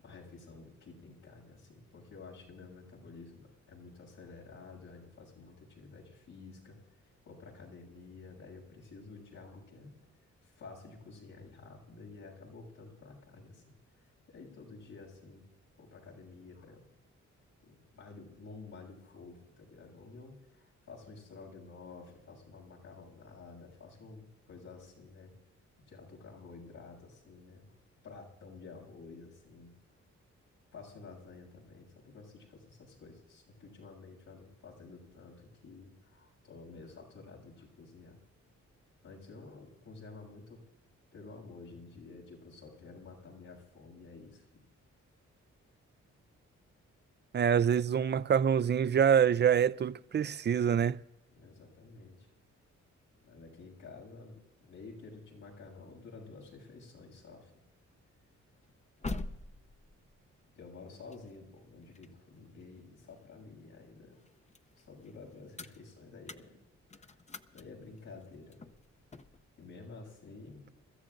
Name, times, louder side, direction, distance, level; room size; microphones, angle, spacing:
voice 1, 0.0-9.9 10.4-15.5 15.8-16.9 17.6-25.4 25.9-27.7 28.0-29.7 30.7-38.2 39.0-40.7 41.1-44.5 51.3-52.3 53.2-57.6 60.6-64.2 64.8-66.6 67.5-68.7 69.6-70.6, left 4 dB, 85° left, 7.2 m, -51 dB
voice 2, 47.3-51.0, right 8 dB, 35° right, 0.4 m, -26 dB
sound 1, 58.5-63.6 64.0-69.5, left 2 dB, 25° left, 0.7 m, -46 dB
29.0 x 14.0 x 2.6 m
cardioid pair, 80°, 29 cm